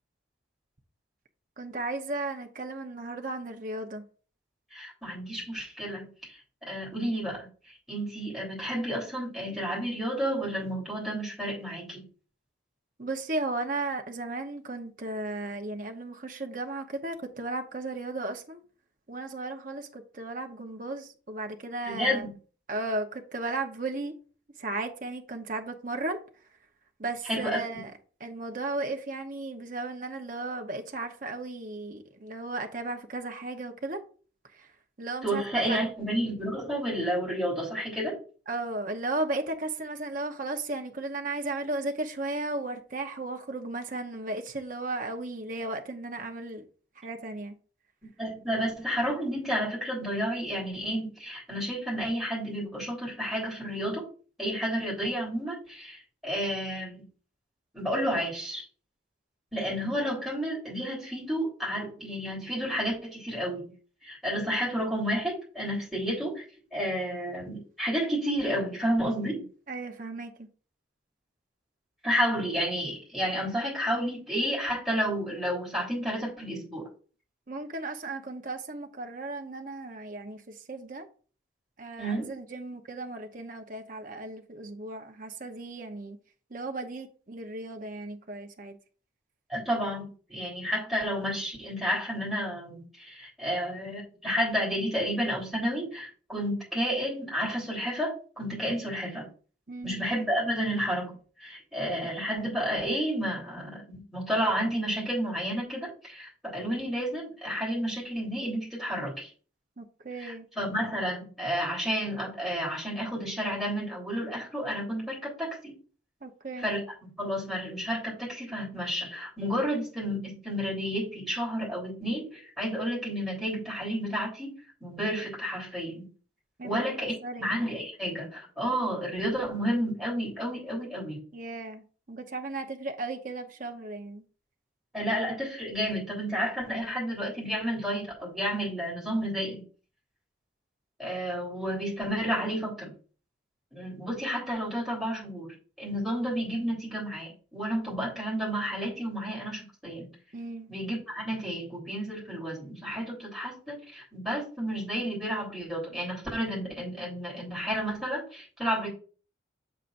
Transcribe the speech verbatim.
كنت عايزة نتكلم النهاردة عن الرياضة. ما عنديش مشكلة. آه قولي لي بقى، انتي آه، بتحبي اصلا آه، تلعبي رياضة ولا الموضوع ده مش فارق معاكي؟ بصي، هو أنا زمان كنت آه، يعني قبل ما أخش الجامعة وكده كنت بلعب كذا رياضة أصلا. وأنا صغيرة خالص كنت بلعب جمباز، وبعد كده بجد؟ اه كنت بلعب فولي ساعات، يعني كنت ساعات بتمرن. بس حلو قوي. آه، الموضوع وقف يعني بسبب ان انا اللي هو مبقتش عارفة قوي اللي هو اتابع في كذا حاجة وكده، اللي هو مش عارفة توفقي يعني مثلا. بين الدراسة وال- والرياضة، صح كده؟ اه اللي هو بقيت اكسل مثلا، اللي هو خلاص يعني كل اللي انا عايزه اعمله اذاكر شويه وارتاح واخرج مثلا، ما بقيتش اللي هو قوي ليا وقت ان انا اعمل حاجه تانية. بس بس حرام ان انتي على فكرة تضيعي، يعني ايه، انا شايفة ان اي حد بيبقى شاطر في حاجة في الرياضة، اي حاجة رياضية عموما، آه بقول له عايش. لان هو لو كمل دي هتفيده، على يعني هتفيده لحاجات كتير قوي. لصحته رقم واحد، نفسيته، آه، حاجات كتير قوي، فاهمة قصدي؟ ايوه فهماكي. فحاولي يعني يعني أنصحك حاولي ايه، حتى لو لو ساعتين ثلاثة في الأسبوع. ممكن اصلا انا كنت اصلا مقرره ان انا يعني في الصيف ده آه، مم. انزل جيم وكده مرتين او تلاتة على الاقل في الاسبوع، حاسه دي يعني اللي هو بديل للرياضه، يعني كويس عادي. طبعا يعني حتى لو مشي، انت عارفة ان انا آه، لحد اعدادي تقريبا او ثانوي كنت كائن، عارفة سلحفة، كنت كائن سلحفة. مش مم. بحب ابدا الحركة. أه لحد بقى ايه ما ما طلع عندي مشاكل معينة كده، فقالوا لي لازم حل المشاكل دي ان انت تتحركي. اوكي. فمثلا آه، عشان أت- آه، عشان اخد الشارع ده من اوله لاخره انا كنت بركب تاكسي. اوكي. فلا، خلاص ما- مش هركب تاكسي فهتمشى. مجرد استم... استمراريتي شهر او اتنين، عايزه اقول لك ان نتائج التحاليل بتاعتي بيرفكت حرفيا، ايه ده ولا كأن كان بتهزري؟ عندي اي حاجه. اه الرياضه مهم قوي قوي قوي قوي. ياه، مكنتش عارفه انها هتفرق قوي كده في شهر يعني. لا لا، تفرق جامد. طب انت عارفه ان اي حد دلوقتي بيعمل دايت او بيعمل نظام غذائي آه وبيستمر عليه فتره، بصي حتى لو تلات أربع شهور النظام ده بيجيب نتيجة معاه، وأنا مطبقة الكلام ده مع حالاتي ومعايا أنا شخصيا. امم. بيجيب معاه نتائج وبينزل في الوزن وصحته بتتحسن. بس مش زي اللي بيلعب رياضة. يعني نفترض إن إن إن إن حالة مثلا تلعب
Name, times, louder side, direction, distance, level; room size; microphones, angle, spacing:
voice 1, 1.6-4.0 13.0-18.6 19.1-22.3 22.7-24.1 24.6-26.2 27.0-27.9 28.2-34.0 34.4-35.9 38.5-46.7 46.9-47.6 60.0-60.2 69.7-70.5 77.5-81.1 81.8-86.2 86.5-88.8 99.7-100.1 109.8-110.5 116.2-116.7 126.6-127.5 131.3-134.2 150.3-150.7, right 2 dB, 45° right, 0.9 m, -35 dB
voice 2, 4.7-6.4 6.7-7.5 7.9-12.1 21.8-22.3 27.3-27.6 35.2-38.2 48.2-54.1 54.4-57.1 57.7-58.6 59.5-63.7 64.0-66.4 66.7-69.5 72.0-76.9 82.0-82.3 89.5-99.3 99.8-101.1 101.4-109.3 110.2-115.8 116.6-116.8 117.2-124.6 124.8-126.1 126.6-127.1 127.4-131.2 134.9-139.6 141.0-142.9 143.7-150.1 150.7-158.9, equal, ahead, 3.6 m, -31 dB
7.2 x 6.7 x 2.6 m
head